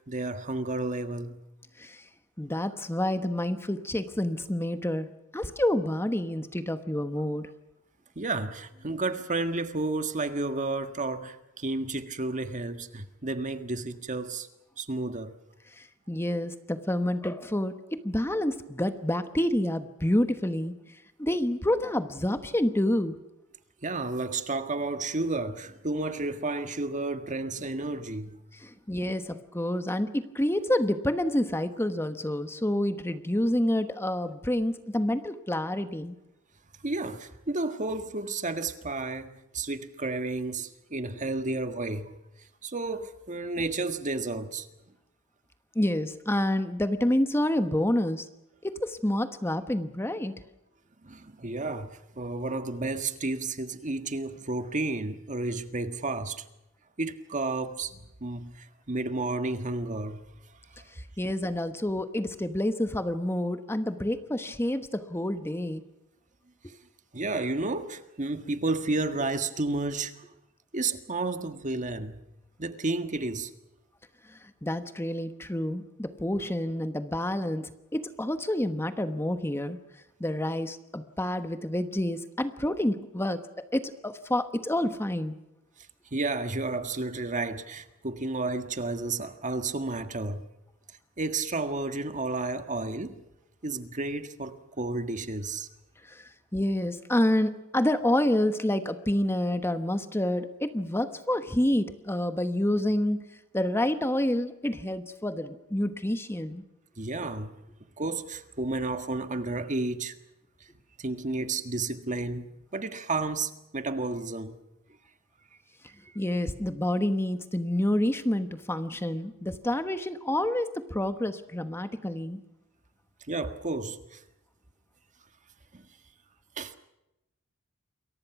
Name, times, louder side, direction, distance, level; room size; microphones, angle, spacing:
voice 1, 0.1-1.4 8.2-14.5 14.8-15.3 23.8-28.4 36.8-42.1 42.6-44.7 51.0-56.4 57.0-60.2 67.1-70.2 70.7-72.2 72.6-73.5 86.1-90.4 91.2-93.2 93.6-95.7 107.0-107.5 108.0-110.2 111.0-114.6 123.3-124.2 125.7-125.8 126.6-126.7, right 3 dB, 35° right, 1.6 m, -32 dB
voice 2, 1.8-2.1 2.4-7.5 15.7-20.8 21.2-23.1 28.5-36.1 45.7-48.3 48.6-50.3 60.9-65.8 74.3-79.8 80.2-85.4 96.0-103.2 103.5-106.6 116.1-122.4, left 1 dB, 10° left, 1.1 m, -28 dB
28.5 x 23.0 x 6.0 m
head